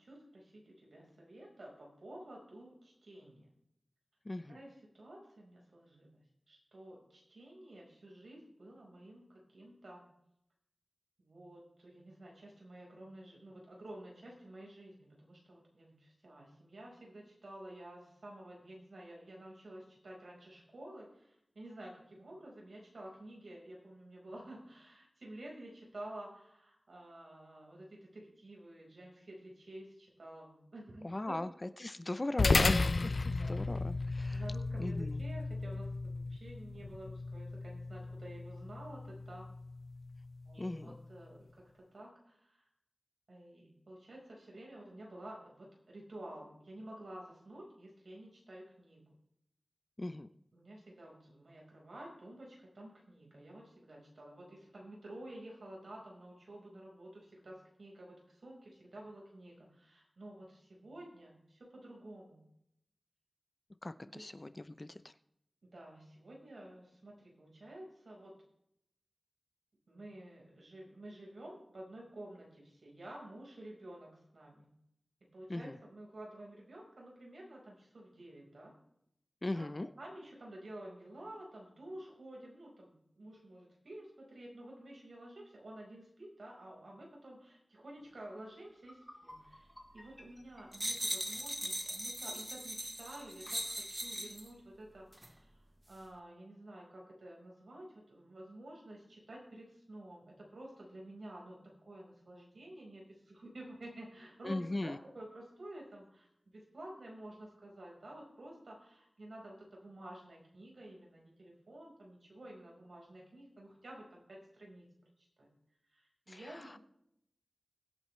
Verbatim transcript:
Хочу спросить у тебя совета по поводу чтения. Мгм. Такая ситуация у меня сложилась, что чтение всю жизнь было моим каким-то, вот, я не знаю, частью моей огромной, жи- ну вот огромной частью моей жизни, потому что вот у меня ведь вся семья всегда читала, я с самого, я не знаю, я, я научилась читать раньше школы, я не знаю, каким образом, я читала книги, я помню, мне было семь лет, я читала а, вот эти детективы, Джеймс Хедли Чейз читала. Вау, это здорово, это Да. здорово. На русском Мгм. языке, хотя у нас вообще не было русского языка, не знаю, откуда я его знала тогда. И Мгм. вот, э, как-то так. Э, и получается, все время вот у меня была э, вот ритуал. Я не могла заснуть, если я не читаю книгу. Мгм. У меня всегда вот моя кровать, тумбочка, там книга. Я вот всегда читала. Вот если там в метро я ехала, да, там на учебу, на работу, всегда с книгой. Вот в сумке всегда была книга. Но вот сегодня все по-другому. Как это сегодня выглядит? Да, сегодня, смотри, получается, вот мы, жи- мы живем в одной комнате все, я, муж и ребенок с нами. И Мгм. получается, мы укладываем ребенка, ну, примерно там часов девять, да? А Мгм. сами еще там доделываем дела, там в душ ходим, ну, там муж может фильм смотреть, но вот мы еще не ложимся, он один спит, да, а, а мы потом тихонечко ложимся и спим. И вот у меня нету возможности, а мне та- я так мечтаю, я так хочу вернуть вот это, а, я не знаю, как это назвать, вот возможность читать перед сном. Это просто для меня, ну, такое наслаждение неописуемое. Вроде бы, да, Мгм. такое простое, там, бесплатное, можно сказать, да, вот просто мне надо вот эта бумажная книга, именно не телефон, там ничего, а именно бумажная книга, ну, хотя бы там пять страниц прочитать. И я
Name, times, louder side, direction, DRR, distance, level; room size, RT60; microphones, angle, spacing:
voice 1, 0.0-3.5 4.5-6.2 6.5-10.1 11.2-31.4 31.9-32.2 33.3-33.6 34.3-39.5 40.4-42.7 43.3-49.0 50.5-62.4 64.1-64.2 65.6-68.3 69.9-74.7 75.2-78.8 79.5-95.6 95.9-114.9 115.2-115.5 115.9-116.8, right 1 dB, 80° right, -2 dB, 5.0 m, -51 dB
voice 2, 4.3-4.6 31.0-34.4 34.8-35.2 40.6-41.0 50.0-50.3 63.8-65.1 75.5-75.8 79.4-79.9 104.4-105.0 116.3-116.7, left 2 dB, 35° left, 12 dB, 0.7 m, -39 dB
sound 1, 32.4-41.0, left 3 dB, 75° left, 0.6 m, -35 dB
sound 2, 88.3-88.4 88.7-91.8, left 1 dB, 5° left, 3.1 m, -57 dB
sound 3, 90.7-94.5 95.1-95.3, right 1 dB, 15° right, 1.1 m, -39 dB
22.0 x 8.5 x 3.3 m, 0.77 s
wide cardioid pair, 85°, 0 cm